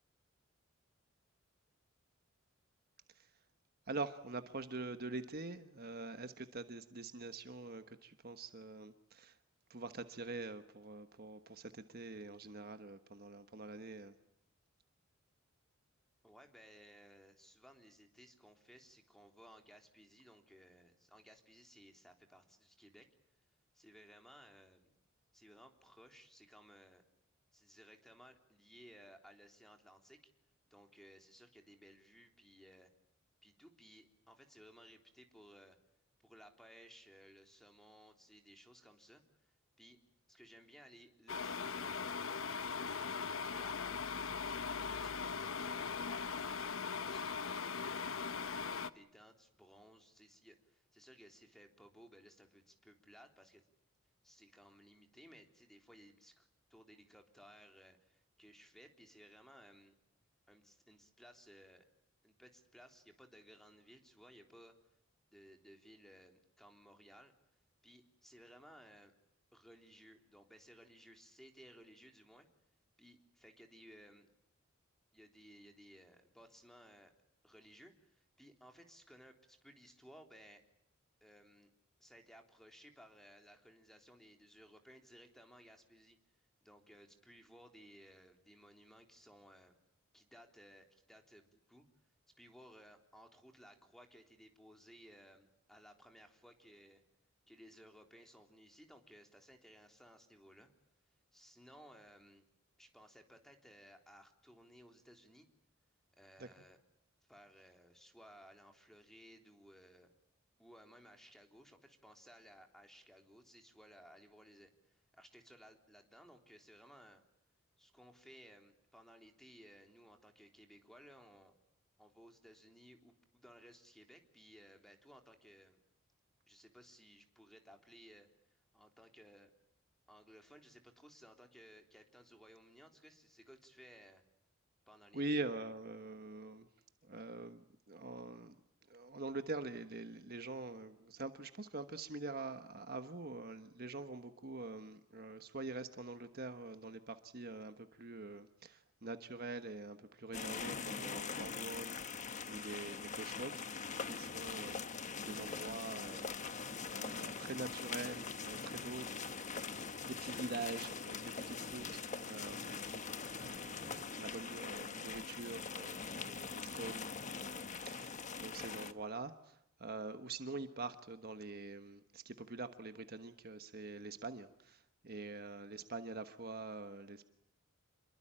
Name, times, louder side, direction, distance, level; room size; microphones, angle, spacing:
voice 1, 3.9-9.4 9.7-14.1 106.4-106.5 135.1-136.7 137.0-138.6 138.9-153.7 154.0-154.8 155.2-159.1 160.0-177.2, right 3 dB, 50° right, 1.3 m, -45 dB
voice 2, 16.2-23.1 23.7-24.9 25.3-27.0 27.5-30.2 30.7-32.9 33.4-35.8 36.2-39.5 39.8-40.0 40.3-43.9 44.7-46.7 47.1-53.6 54.2-59.9 60.5-61.9 62.2-64.7 65.3-67.3 67.8-69.1 69.5-72.5 73.0-74.3 75.1-77.1 77.4-80.6 81.2-81.7 82.0-86.2 86.6-89.8 90.1-91.9 92.4-97.0 97.5-100.7 101.3-102.4 102.8-105.5 106.1-106.8 107.3-110.1 110.6-117.2 117.8-121.5 122.0-125.8 126.5-129.5 130.1-134.2 134.9-135.6, equal, ahead, 3.6 m, -60 dB
sound 1, 41.3-48.9, left 5 dB, 80° left, 1.1 m, -40 dB
sound 2, 150.3-168.9, left 5 dB, 35° left, 1.1 m, -43 dB
28.0 x 23.0 x 8.8 m
head